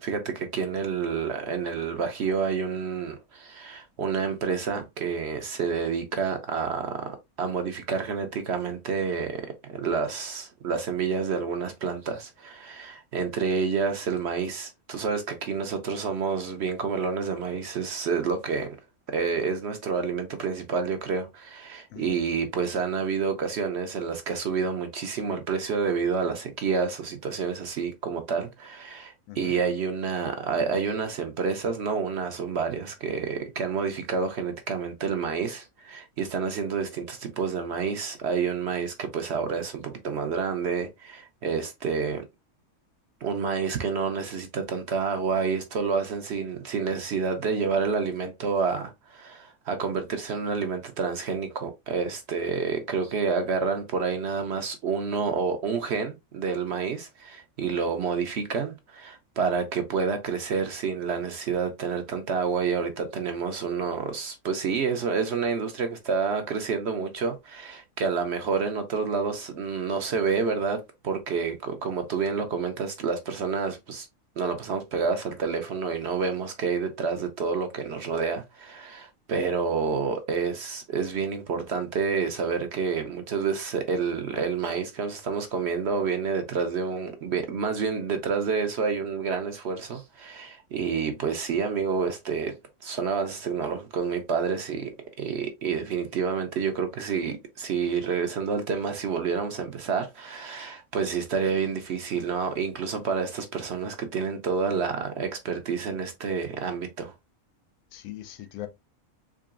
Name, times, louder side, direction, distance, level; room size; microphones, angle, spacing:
voice 1, 0.0-18.8 19.1-42.2 43.2-74.1 74.4-107.1, right 5 dB, 60° right, 0.7 m, -29 dB
voice 2, 21.9-22.2 29.3-29.6 107.9-108.7, left 13 dB, 90° left, 1.1 m, -40 dB
3.8 x 3.3 x 2.4 m
omnidirectional pair, 1.6 m